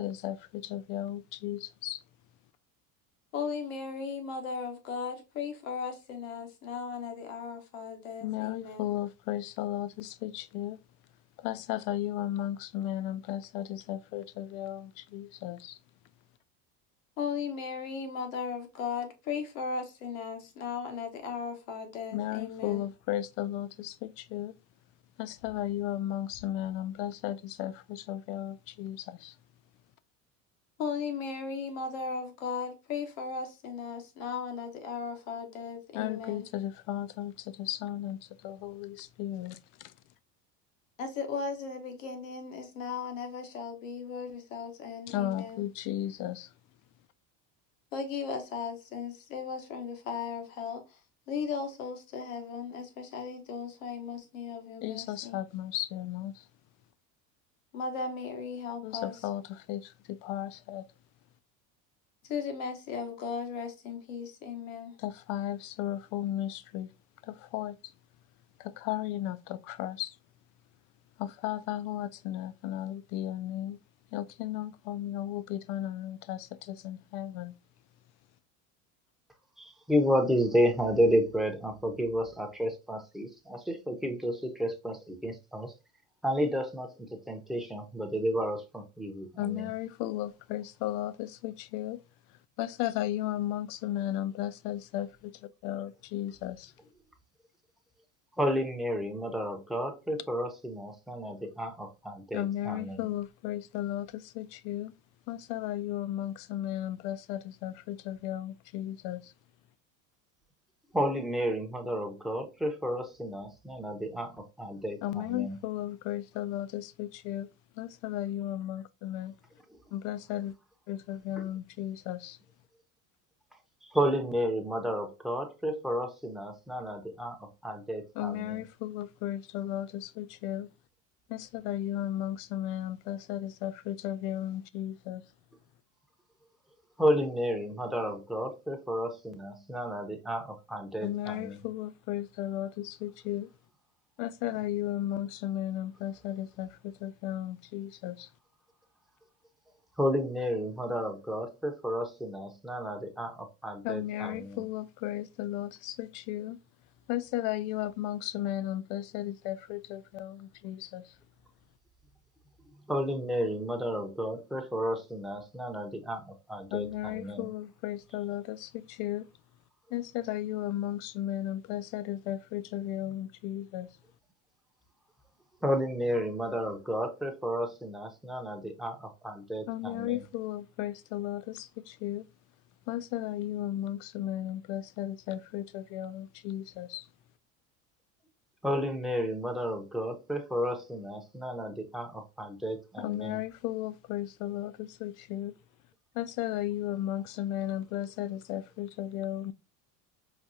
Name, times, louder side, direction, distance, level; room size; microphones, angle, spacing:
voice 1, 0.0-2.0 8.2-10.8 11.4-15.8 22.1-24.5 25.2-29.3 35.9-38.2 38.4-39.9 45.1-46.5 54.8-56.3 58.8-60.8 65.0-66.9 67.3-67.8 68.6-70.1 71.2-73.8 74.1-77.5 89.4-92.0 92.6-95.3 95.6-96.7 102.3-104.9 105.3-109.2 115.0-117.5 117.8-119.3 119.9-120.5 120.9-122.4 128.2-130.7 131.3-135.2 141.0-143.5 144.2-148.3 153.8-156.6 157.1-161.1 166.7-169.3 169.9-173.9 179.7-182.2 182.9-187.0 193.0-195.5 196.2-199.5, left 13 dB, 55° left, 0.4 m, -35 dB
voice 2, 3.3-8.9 17.2-22.9 30.8-36.5 41.0-45.6 47.9-51.0 51.3-55.4 57.7-59.3 62.2-64.9, left 5 dB, 85° left, 1.1 m, -37 dB
voice 3, 79.6-85.7 86.2-89.7 98.4-103.0 110.9-115.6 121.4-121.5 123.8-127.4 127.6-128.6 137.0-141.6 150.0-154.6 162.9-167.5 175.6-180.2 188.6-193.4, equal, ahead, 0.7 m, -32 dB
4.8 x 2.3 x 2.6 m
supercardioid pair, 120°, 38 cm